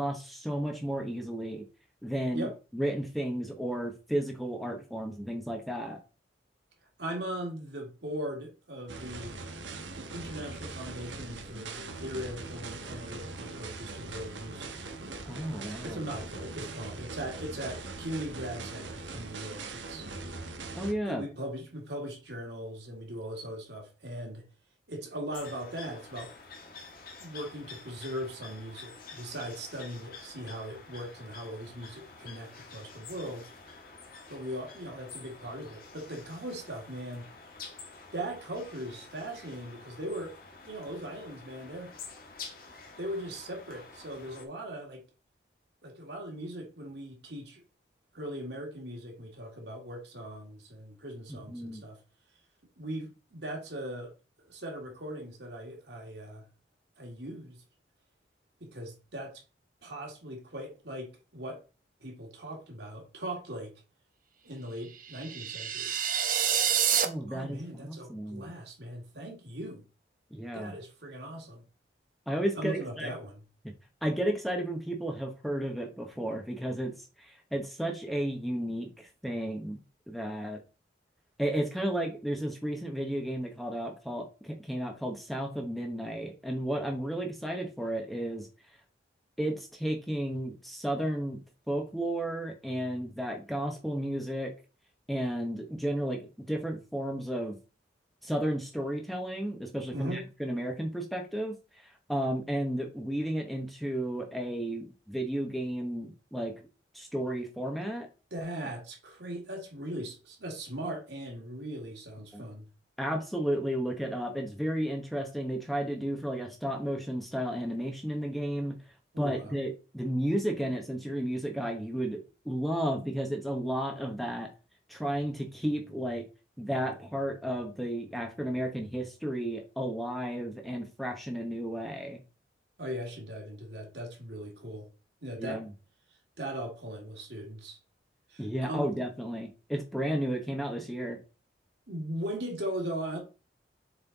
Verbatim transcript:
lost so much more easily than yep. written things or physical art forms and things like that. I'm on the board of the International Foundation for the Theoretical Disabilities. Oh, it's a mouthful. It's at it's at CUNY Grad Center in New York. Oh yeah. We publish we publish journals and we do all this other stuff, and it's a lot about that. It's about working to preserve some music, besides studying it, see how it works and how all these music connect across the world. But we all, you know, that's a big part of it. But the Gullah stuff, man, that culture is fascinating because they were, you know, those islands, man, they're, they were just separate. So there's a lot of, like, like a lot of the music when we teach early American music, and we talk about work songs and prison songs mm-hmm. and stuff, we that's a set of recordings that I, I, uh, I used because that's possibly quite like what people talked about, talked like in the late nineteenth century. Oh, that oh, is man, that's awesome. A blast, man. Thank you. Yeah. That is friggin' awesome. I always I'm get excited. That one. I get excited when people have heard of it before because it's it's such a unique thing that it's kind of like there's this recent video game that called out called came out called South of Midnight, and what I'm really excited for it is it's taking Southern folklore and that gospel music and generally different forms of Southern storytelling, especially from mm-hmm. the African American perspective, um, and weaving it into a video game like story format. That's great. That's really that's smart and really sounds fun. Absolutely, look it up. It's very interesting. They tried to do for like a stop motion style animation in the game, but wow. the the music in it, since you're a music guy, you would love because it's a lot of that trying to keep like that part of the African American history alive and fresh in a new way. Oh yeah, I should dive into that. That's really cool. Yeah, that yeah. that I'll pull in with students. Yeah, um, oh, definitely. It's brand new. It came out this year. When did Gullah Go out?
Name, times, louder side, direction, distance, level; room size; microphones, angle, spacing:
voice 1, 0.0-1.6 2.0-6.0 15.3-16.0 20.7-21.2 51.3-51.8 67.0-68.5 70.3-70.7 72.3-73.1 74.0-79.8 80.1-80.6 81.4-88.5 89.4-91.4 91.7-94.5 95.1-97.5 98.2-101.6 101.8-106.5 106.9-108.1 112.3-112.4 113.0-118.7 119.2-124.5 124.9-126.2 126.6-132.2 135.4-135.7 138.4-141.2, right 1 dB, ahead, 1.0 m, -33 dB
voice 2, 7.0-9.4 10.0-14.7 15.7-20.1 21.1-24.4 24.9-26.3 27.2-33.5 34.3-37.3 38.1-40.3 40.6-41.9 43.0-45.0 45.8-47.6 48.1-52.0 52.8-54.1 54.5-56.4 57.0-57.6 58.6-59.4 59.8-61.6 62.0-63.7 64.4-65.9 67.3-69.8 70.5-71.6 72.6-73.4 99.9-100.3 108.3-112.6 119.1-119.5 132.8-134.9 135.2-135.6 136.4-137.8 138.3-138.9 141.9-143.2, right 1 dB, 70° right, 2.2 m, -39 dB
sound 1, 8.9-20.9, right 3 dB, 90° right, 1.1 m, -41 dB
sound 2, 25.3-44.5, left 4 dB, 50° left, 1.6 m, -49 dB
sound 3, 65.0-67.0, right 9 dB, 45° right, 0.8 m, -27 dB
7.2 x 4.4 x 4.1 m
head